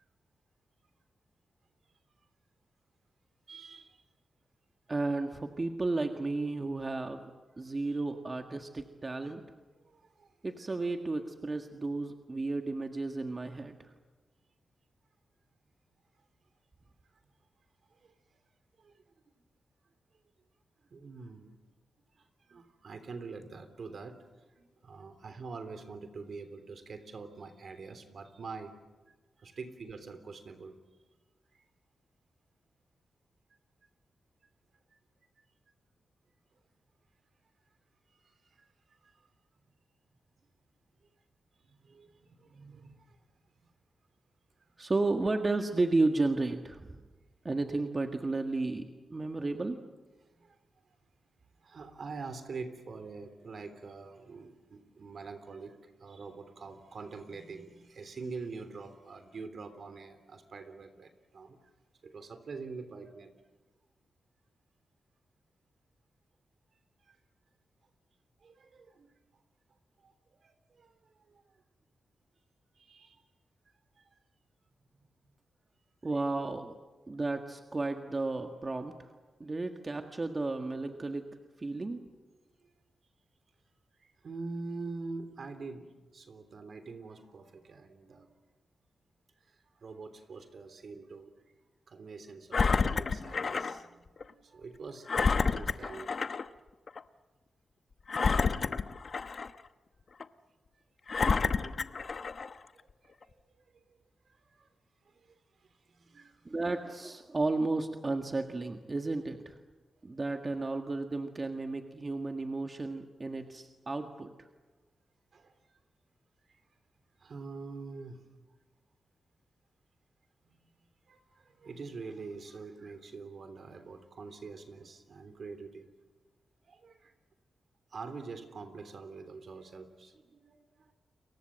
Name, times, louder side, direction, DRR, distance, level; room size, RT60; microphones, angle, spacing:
voice 1, 3.5-4.0 7.9-8.0 9.8-10.3 18.0-18.1 18.8-18.9 20.9-21.5 22.1-24.2 24.6-28.7 29.4-30.8 38.2-38.7 39.0-39.1 41.7-43.2 44.6-44.7 50.4-50.6 51.6-61.6 62.0-63.3 67.1-67.2 68.4-69.1 70.0-70.1 70.4-71.4 72.8-73.2 74.0-74.1 82.6-82.7 84.0-88.3 89.5-91.3 91.9-96.1 102.0-102.1 103.0-103.3 103.7-104.0 104.5-104.7 105.1-106.5 115.3-115.5 117.2-118.2 120.4-120.6 121.1-125.9 126.6-127.1 127.9-130.9, right 4 dB, 60° right, 9 dB, 3.3 m, -45 dB
voice 2, 4.9-9.4 10.4-13.9 44.8-46.9 47.4-49.8 76.0-76.8 77.1-79.1 79.4-81.3 81.6-82.0 106.5-109.6 110.0-114.5, right 3 dB, 30° right, 5 dB, 1.7 m, -33 dB
Engine, 92.5-93.8 94.2-94.3 95.1-96.5 96.9-97.0 98.1-99.6 100.2-100.3 101.1-102.5 103.2-103.3, left 5 dB, 55° left, 0.9 m, -29 dB
30.0 x 23.5 x 7.7 m, 1.2 s
cardioid pair, 80°, 0 cm